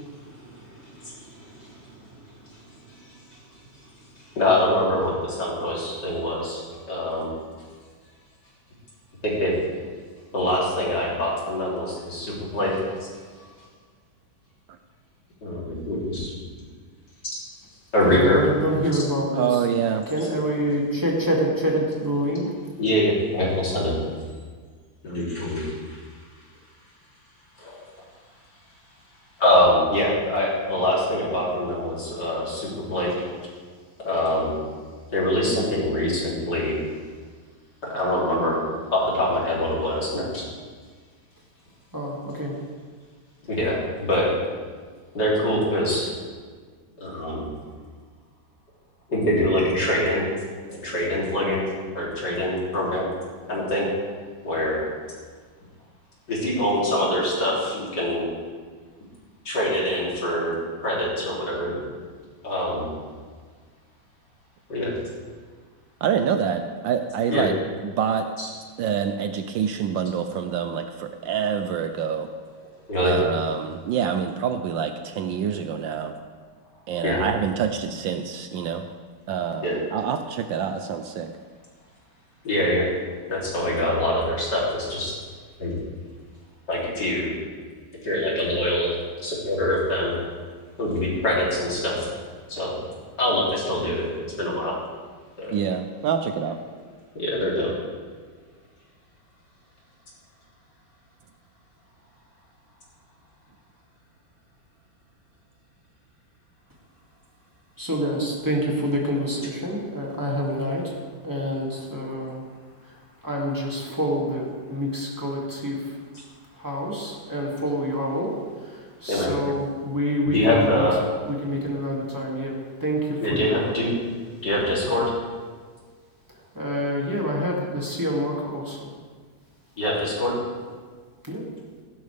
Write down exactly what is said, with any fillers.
Yeah, I don't remember what the SoundQuest thing was. Um, I think they, the last thing I bought from them was the Super Playfields. A reverb. Oh yeah. Can we chat chat chat it going? Yeah, yeah. I will send it. Um, yeah. I, the last thing I bought from them was uh, Super Playfield. Um, they released something recently. I don't remember off the top of my head what it was. Oh, okay. Yeah, but they're cool because um, I think they do like a trade-in, a trade-in plugin or a trade-in program kind of thing, where if you own some of their stuff, you can trade it in for credits or whatever. Um, yeah. I didn't know that. I, I yeah. like bought an education bundle from them like forever ago. Really? Um, yeah, I mean probably like ten years ago now, and yeah. I haven't touched it since. You know, uh, yeah. I'll, I'll have to check that out. That sounds sick. Yeah, yeah, that's how we got a lot of their stuff. It's just like if you if you're like a loyal supporter of them, it'll give you credits and stuff. So I don't know if they still do it. It's been a while. But yeah, I'll check it out. Yeah, they're dope. So guys, thank you for the conversation. I have a night, and uh, I'm just follow the Mix Collective house and follow you all. Yeah, so we we, do can, have, uh, we can meet another time. Yeah, thank you. For do you have do you, do you have Discord? Uh, yeah, I have the C L Mark also. You have Discord? Yeah.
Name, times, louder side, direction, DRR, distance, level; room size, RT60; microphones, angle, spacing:
voice 1, 0.1-3.1 4.0-4.1, right 1 dB, 35° right, -3 dB, 1.4 m, -49 dB
voice 2, 4.4-6.6 6.9-7.3 9.2-9.5 10.3-12.8 15.4-16.3 17.9-18.4 22.8-23.9 25.0-26.0 27.6-27.8 29.4-33.1 34.0-34.6 35.1-36.8 37.8-38.6 38.9-40.5 43.5-44.3 45.1-46.1 47.0-47.4 49.1-50.3 50.7-51.7 52.0-53.1 53.5-53.9 54.4-54.8 56.3-58.3 59.5-60.6 60.8-61.8 62.4-62.9 64.7-64.9 67.3-67.5 68.4-68.5 72.9-73.1 77.0-77.2 79.6-79.8 82.4-82.9 83.3-85.1 85.6-85.8 86.7-87.3 88.0-88.9 89.2-90.1 90.8-92.1 92.5-92.8 93.2-94.1 94.4-94.7 95.4-95.5 97.2-97.7 119.1-119.3 120.3-121.0 123.2-123.9 124.4-125.1 129.8-130.3, left 1 dB, 55° left, -6 dB, 4.0 m, -24 dB
voice 3, 18.1-19.5 20.1-22.5 41.9-42.6 107.8-110.9 111.2-112.4 113.2-115.9 116.6-118.3 118.6-120.8 121.2-122.5 122.8-123.8 124.9-125.0 126.5-128.9 131.3-131.4, equal, 10° right, -4 dB, 2.4 m, -27 dB
voice 4, 19.3-20.1 66.0-67.5 67.8-68.2 68.8-72.3 73.0-76.1 76.9-78.8 79.3-81.3 95.5-96.6 108.2-108.4, right 8 dB, 75° right, 7 dB, 1.3 m, -26 dB
16.0 x 12.0 x 3.5 m, 1.5 s
omnidirectional pair, 2.2 m